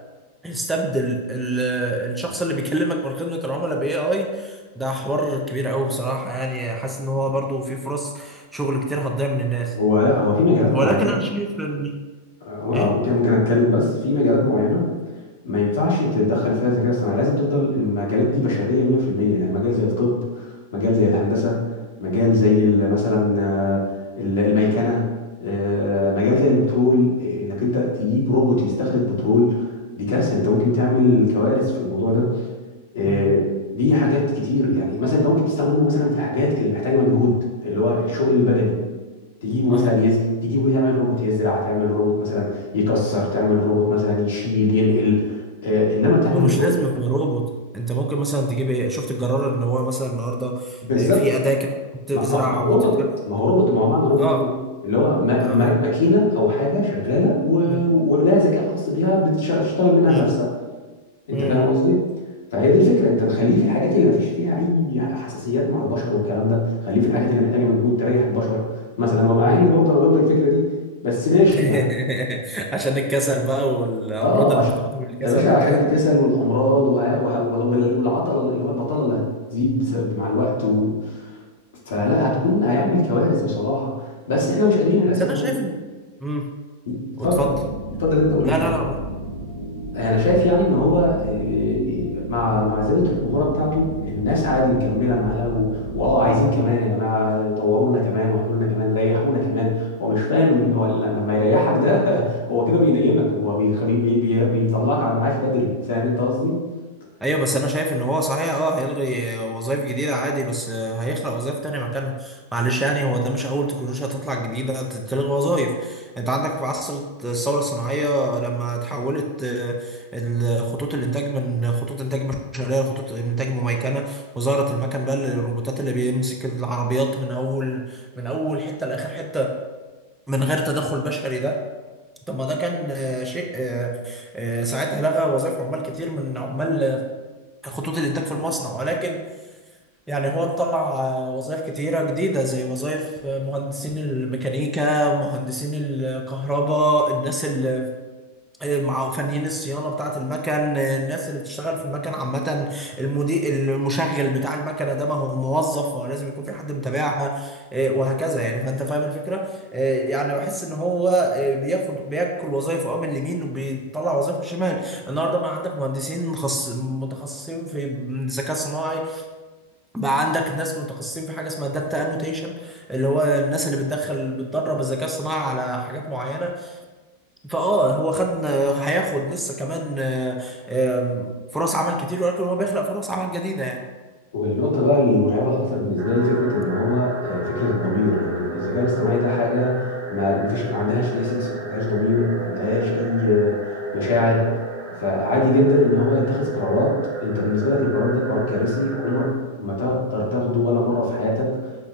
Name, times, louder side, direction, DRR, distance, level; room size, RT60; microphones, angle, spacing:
voice 1, 0.4-9.8 10.7-12.0 12.7-12.9 33.1-33.3 39.7-40.0 46.3-51.7 52.1-52.8 54.2-54.4 55.4-55.8 57.7-57.8 60.1-60.3 61.3-61.7 69.4-69.7 71.5-75.8 82.3-82.4 85.2-85.8 86.2-86.5 87.2-87.5 88.4-89.0 107.2-129.6 130.3-131.6 132.3-137.1 137.6-139.2 140.1-147.9 148.6-169.2 169.9-176.8 177.4-183.9, right 1 dB, 5° right, 0 dB, 0.3 m, -25 dB
voice 2, 9.8-11.1 12.4-14.9 15.4-20.5 20.7-25.1 25.4-29.7 30.0-32.4 32.9-38.8 39.4-46.7 50.8-51.2 52.1-53.0 53.2-54.5 54.8-60.5 61.3-62.0 62.5-68.6 69.0-70.7 71.0-71.8 74.2-74.7 75.2-81.2 81.9-85.5 86.9-87.4 88.0-88.7 89.9-106.7 184.3-193.6 193.9-194.6 195.0-199.3 199.6-201.6, left 2 dB, 85° left, -3 dB, 1.1 m, -20 dB
sound 1, 87.2-96.4, right 2 dB, 75° right, 0.6 m, -32 dB
sound 2, 186.0-199.3, right 3 dB, 50° right, 1.0 m, -33 dB
5.4 x 2.2 x 2.4 m, 1.3 s
supercardioid pair, 145°, 0 cm